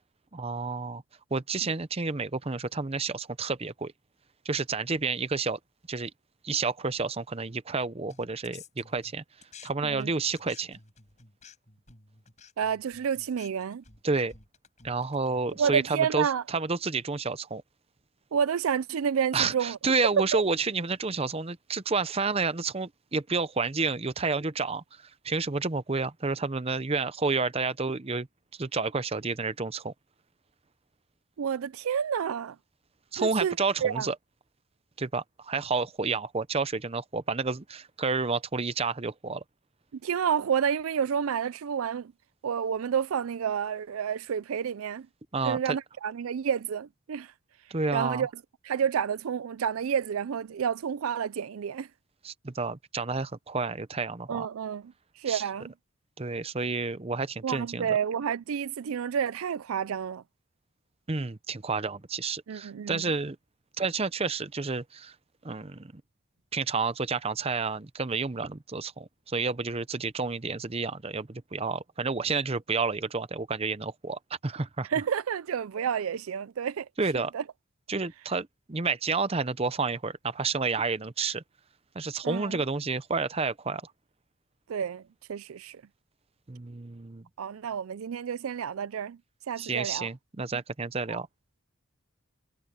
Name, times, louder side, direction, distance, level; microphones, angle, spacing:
voice 1, 0.3-1.0 1.3-3.9 4.4-5.6 5.9-6.1 6.4-9.2 9.6-10.8 14.0-14.3 14.8-17.6 19.3-24.8 25.2-28.3 28.6-29.9 33.1-34.1 35.0-39.4 45.3-45.8 47.7-48.3 52.2-54.5 55.3-55.4 56.2-57.9 61.1-63.4 63.8-65.1 65.4-66.0 66.5-74.9 77.0-77.3 77.9-81.4 81.9-83.8 86.5-87.2 89.6-91.3, right 4 dB, 30° right, 0.7 m, -30 dB
sound 1, 8.1-9.7 10.0-15.7, left 5 dB, 35° left, 6.1 m, -53 dB
voice 2, 12.6-13.8 15.6-16.4 18.3-19.8 20.3-20.4 31.4-32.6 33.2-33.6 33.8-34.1 40.0-42.1 42.4-45.1 45.4-47.3 47.9-48.3 48.6-51.9 54.3-54.9 55.2-55.7 57.4-60.2 62.5-63.1 74.9-76.9 77.1-77.4 82.2-82.6 84.7-85.0 85.3-85.8 87.4-89.2 89.5-90.1 91.1-91.2, right 7 dB, 80° right, 0.4 m, -30 dB
head